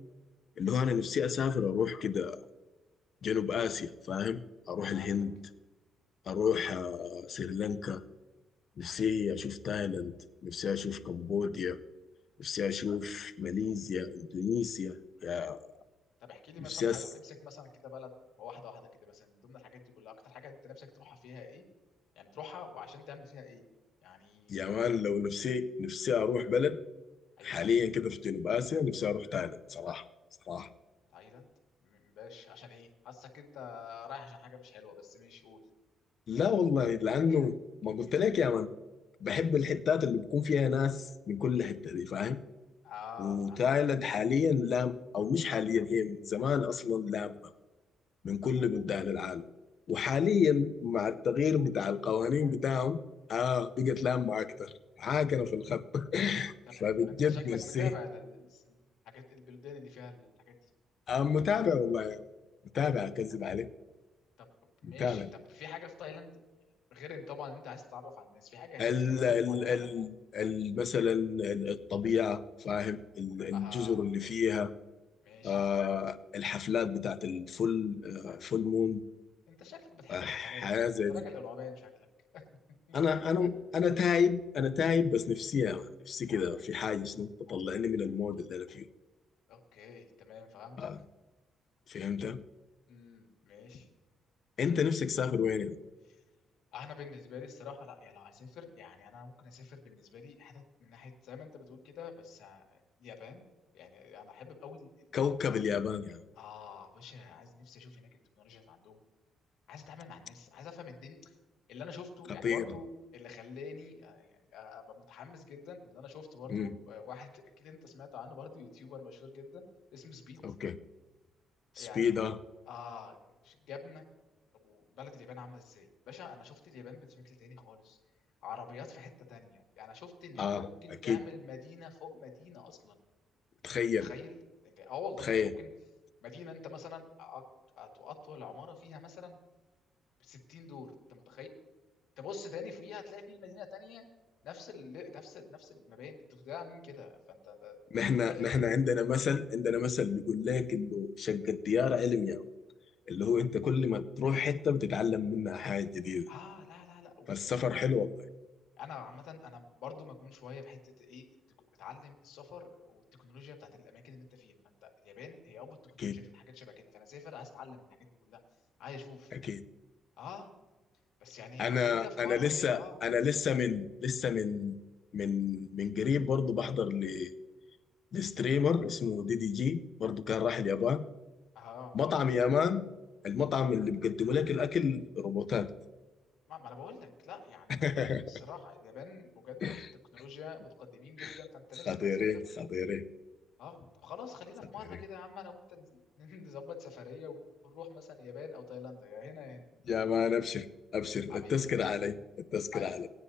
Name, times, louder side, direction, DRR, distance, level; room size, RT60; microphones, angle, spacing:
voice 1, 0.6-2.4 3.2-4.4 4.7-5.3 6.3-8.0 8.8-10.1 10.4-11.8 12.4-15.0 15.2-15.7 16.6-17.0 24.5-26.8 27.4-30.0 30.5-30.7 36.3-37.6 37.8-38.7 39.2-42.4 43.2-47.3 48.2-49.4 49.9-53.0 53.3-57.9 61.1-62.2 62.7-63.7 64.8-65.3 68.8-74.7 75.4-79.0 80.1-81.2 82.9-88.9 90.8-91.0 91.9-92.4 94.6-95.8 105.1-106.2 112.4-112.6 116.5-116.8 120.4-120.8 121.8-122.4 130.4-130.6 131.1-131.2 133.6-134.1 135.3-135.5 147.9-152.4 153.1-156.3 157.3-158.2 166.0-166.2 169.3-169.6 171.6-174.8 175.1-177.3 178.1-181.0 181.9-182.8 183.2-185.7 187.7-188.2 189.6-189.8 191.2-191.4 191.9-193.0 199.9-200.7 200.9-202.2 202.5-203.1, left 7 dB, 60° left, 12 dB, 0.6 m, -31 dB
voice 2, 16.2-18.1 18.4-21.7 22.2-23.6 24.0-25.0 27.4-27.7 31.1-31.5 31.8-35.6 37.3-37.4 42.8-43.6 57.1-58.8 59.1-60.7 63.0-63.1 64.4-64.5 64.8-66.3 66.9-69.8 73.5-74.0 75.2-75.7 79.5-82.1 82.3-82.5 82.9-83.0 83.4-83.5 88.3-88.4 89.5-90.9 92.9-93.9 96.1-96.2 96.7-103.4 103.7-105.1 105.4-105.5 106.4-108.1 108.4-109.0 109.7-111.4 111.7-119.7 119.9-120.5 121.8-122.2 122.7-123.2 123.4-124.0 124.5-128.0 128.4-133.0 133.8-134.4 134.6-135.7 136.2-137.5 137.8-139.4 140.2-141.5 142.2-144.0 144.4-147.8 148.2-148.6 156.3-157.5 158.8-161.3 161.8-168.4 168.8-169.3 170.2-170.5 171.2-173.0 181.5-182.0 186.5-189.7 190.1-192.4 193.6-200.2 201.3-201.6 202.7-202.9, left 6 dB, 85° left, 1 dB, 2.0 m, -47 dB
18.5 x 9.6 x 2.8 m, 1.2 s
cardioid pair, 90°, 0 cm